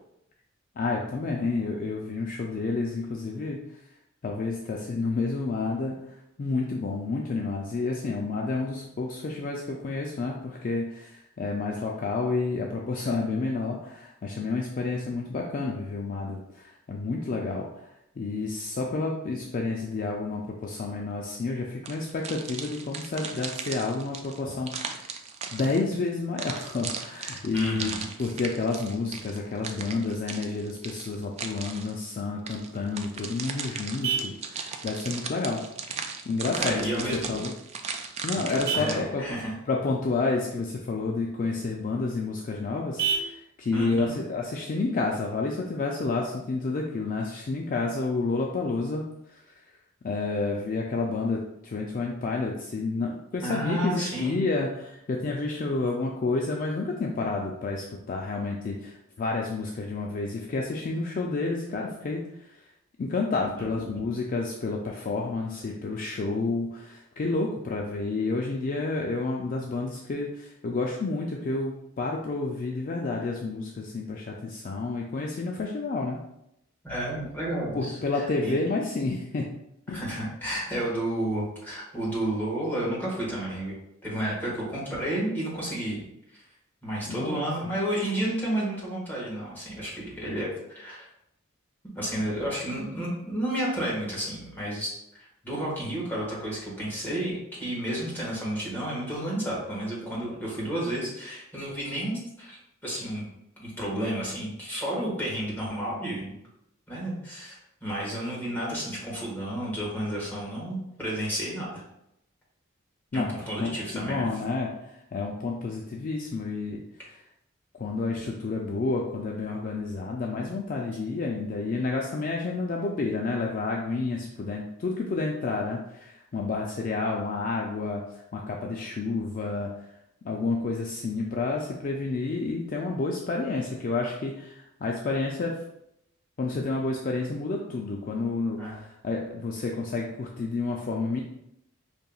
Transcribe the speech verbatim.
Ah, eu também. Eu, eu vi um show deles, inclusive, talvez está sendo no mesmo Mada. Muito bom, muito animado. E assim, o Mada é um dos poucos festivais que eu conheço, né? Porque é mais local e a proporção é bem menor. Mas também é uma experiência muito bacana viver o Mada. É muito legal. E só pela experiência de algo numa proporção menor assim, eu já fico na expectativa de como se- deve ser algo numa proporção dez vezes maior. E porque aquelas músicas, aquelas bandas, a energia das pessoas lá pulando, dançando, cantando, todo mundo junto, deve ser muito legal. É, Engraçado e isso eu que você mesmo. falou. Não, era só É, para pontuar isso que você falou de conhecer bandas e músicas novas, que eu uhum. assi- assistindo em casa, vale se eu estivesse lá sentindo tudo aquilo, né? Assistindo em casa o Lollapalooza, é, vi aquela banda Twenty One Pilots e não, eu sabia que Ah, sim. existia, já tinha visto alguma coisa, mas nunca tinha parado para escutar realmente várias músicas de uma vez. E fiquei assistindo o show deles, e, cara, fiquei encantado pelas músicas, pela performance, pelo show. Fiquei louco para ver. E hoje em dia é uma das bandas que eu gosto muito, que eu paro para ouvir de verdade as músicas, assim, prestar atenção e conheci no festival, né? É, muito legal. Por, pela T V, E mas sim. é o do, o do Lola, eu nunca fui também. Teve uma época que eu comprei e não consegui ir. Mas todo ano, Nossa. mas hoje em dia não tenho mais muita vontade, não. Assim, acho que ele é, assim, eu acho que não, não não me atrai muito, assim. Mas do Rock in Rio, cara, outra coisa que eu pensei, que mesmo tendo essa multidão, é muito organizado. Pelo menos eu- quando eu fui duas vezes, eu não vi nenhum, assim, um, um problema, assim, fora o perrengue normal de, né? Mas eu não vi nada, assim, de confusão, desorganização, não presenciei nada. É um Não, ponto que, bom, positivo que também, né? bom, né? É um ponto positivíssimo. E quando a estrutura é boa, quando é bem organizada, dá mais vontade de ir ainda. E o negócio também é a gente não dar bobeira, né? Levar aguinha, se puder, tudo que puder entrar, né? Uma barra de cereal, uma água, uma capa de chuva, alguma coisa assim, para se prevenir e ter uma boa experiência. Que eu acho que a experiência, quando você tem uma boa experiência, muda tudo. Quando É. eh, você consegue curtir de uma forma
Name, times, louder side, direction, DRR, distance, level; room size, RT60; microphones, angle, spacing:
voice 1, 0.8-3.8 4.2-17.9 18.2-25.1 25.5-27.9 28.2-35.6 36.3-37.5 38.2-39.3 39.7-49.6 50.0-62.6 63.0-76.2 77.7-79.5 79.9-80.1 87.1-87.5 113.1-113.3 113.6-117.2 117.7-128.0 128.3-129.9 130.2-135.6 136.4-141.2, left 3 dB, 40° left, 0 dB, 0.4 m, -30 dB
sound 1, 21.9-26.0 26.4-32.0 32.5-39.0, right 5 dB, 30° right, 0.3 m, -37 dB
voice 2, 27.5-28.0 36.5-37.4 38.3-39.5 43.7-44.2 53.4-54.4 76.8-78.5 79.9-83.7 84.0-86.0 86.8-91.1 91.9-94.9 95.4-103.2 103.6-106.4 106.9-111.8 113.1-114.3 138.6-138.8, right 1 dB, 10° left, -6 dB, 1.4 m, -31 dB
Vehicle horn car horn honking, 32.8-45.8, right 6 dB, 50° right, 0.8 m, -38 dB
5.3 x 2.8 x 2.3 m, 0.81 s
head